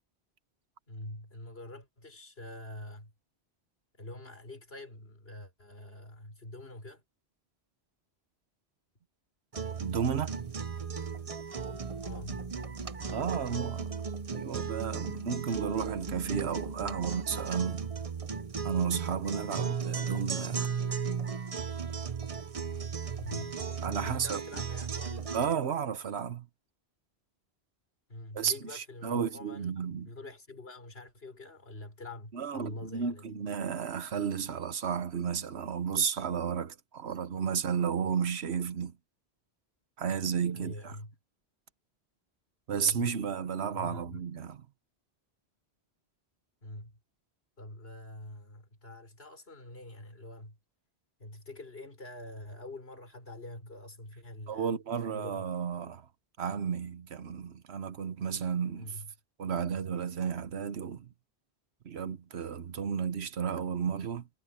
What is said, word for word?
مم. ما جربتش آه، اللي هم ليك طيب آه، في الدومينو وكده. دومنا. اه. اه م- ايوه بقى، ممكن بنروح الكافيه او قهوة مثلا، انا واصحابي نلعب دومنا على حسب. بتعرف تلعب يعني ولا؟ اه بعرف العب، مم. بس ليك بقى في مش قوي في الموضوع بقى انه ال- بيفضلوا يحسبوا بقى ومش عارف ايه وكده، ولا بتلعب على آه، الله زي حالاتي؟ ممكن آه، اخلص على صاحبي مثلا او ابص على ورقة ورقه مثلا لو هو مش شايفني، حاجات زي كده ايوه يعني. ايوه. بس مش ب- بلعبها على آه. طول يعني. مم. طب آه، انت عرفتها اصلا منين يعني، اللي هو يعني تفتكر امتى اول مرة حد علمك اصلا فيها ال- أول مرة الدومينو؟ عمي كان، أنا كنت مثلا مم. في أولى إعدادي ولا تاني إعدادي، وجاب الضمنة دي اشتراها أول مرة.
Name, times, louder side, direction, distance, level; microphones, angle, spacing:
voice 1, 0.9-3.1 3.9-7.0 12.0-12.8 17.0-17.1 23.2-23.6 24.0-25.4 28.1-33.4 40.5-41.1 42.8-43.2 43.7-44.2 46.6-47.0 47.6-50.6 51.2-54.8 55.1-55.5 58.8-59.1, left 1 dB, 75° left, 4.1 m, -45 dB
sound 1, 9.5-25.5, right 6 dB, 35° right, 0.9 m, -36 dB
voice 2, 9.8-10.4 13.1-13.9 14.3-17.9 18.6-20.7 23.8-24.4 25.3-26.5 28.3-30.1 32.3-38.9 40.0-41.0 42.7-44.6 54.5-56.0 56.4-58.9 59.4-61.1 61.8-64.3, right 7 dB, 85° right, 1.3 m, -33 dB
omnidirectional pair, 1.1 m